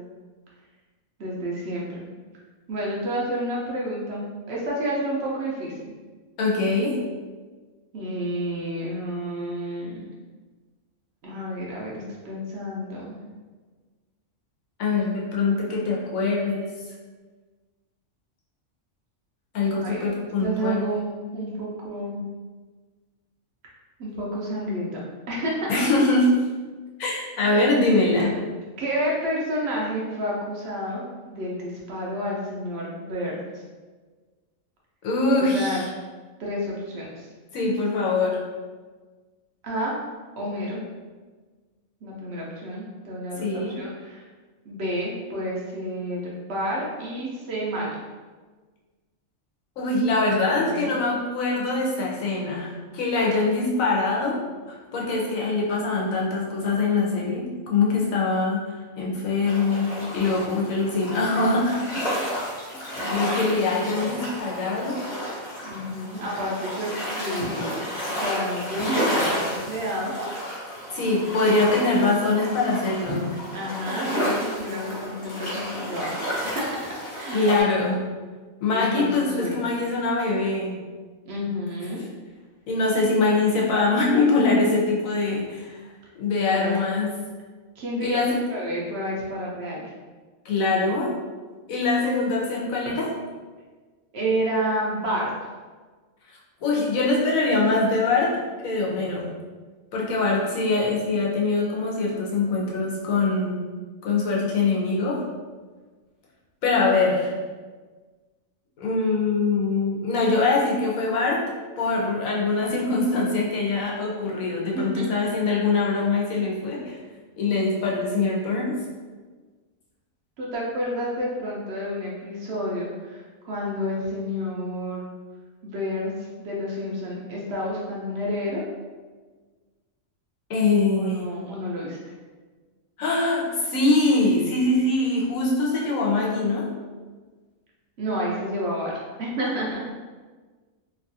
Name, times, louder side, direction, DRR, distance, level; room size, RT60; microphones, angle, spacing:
voice 1, 1.2-2.0 2.7-5.9 7.9-10.0 11.2-13.2 19.7-20.0 20.4-22.2 24.0-25.9 27.4-28.1 28.8-33.6 35.3-35.9 36.4-37.3 39.6-40.0 40.4-40.8 42.0-44.3 44.7-47.9 50.3-50.9 63.0-63.4 65.6-67.8 68.2-70.1 71.4-71.8 73.5-76.1 76.4-77.6 78.7-79.6 81.3-82.0 86.5-86.8 87.8-89.8 94.1-95.2 98.8-99.0 106.8-107.2 114.7-115.2 120.4-125.0 125.6-128.6 131.0-132.0 138.0-139.8, equal, 60° right, -4 dB, 0.8 m, -30 dB
voice 2, 6.4-7.0 14.8-16.6 19.5-20.9 25.7-26.3 27.0-28.3 35.0-35.9 37.5-38.4 43.4-43.7 49.8-54.4 54.9-57.4 57.7-58.6 59.0-61.8 63.1-65.0 70.9-73.3 77.3-78.0 78.6-80.8 82.7-85.8 86.2-87.1 88.0-88.4 90.4-91.1 91.7-93.1 96.6-98.4 98.6-99.3 99.9-103.6 104.0-105.2 106.6-107.3 108.8-111.4 111.8-117.0 117.4-118.8 130.5-131.2 133.0-136.7, left 3 dB, 85° left, -3 dB, 1.1 m, -23 dB
sound 1, 59.5-77.6, equal, 30° left, 0.9 m, -31 dB
3.0 x 2.4 x 2.6 m, 1.4 s
omnidirectional pair, 1.4 m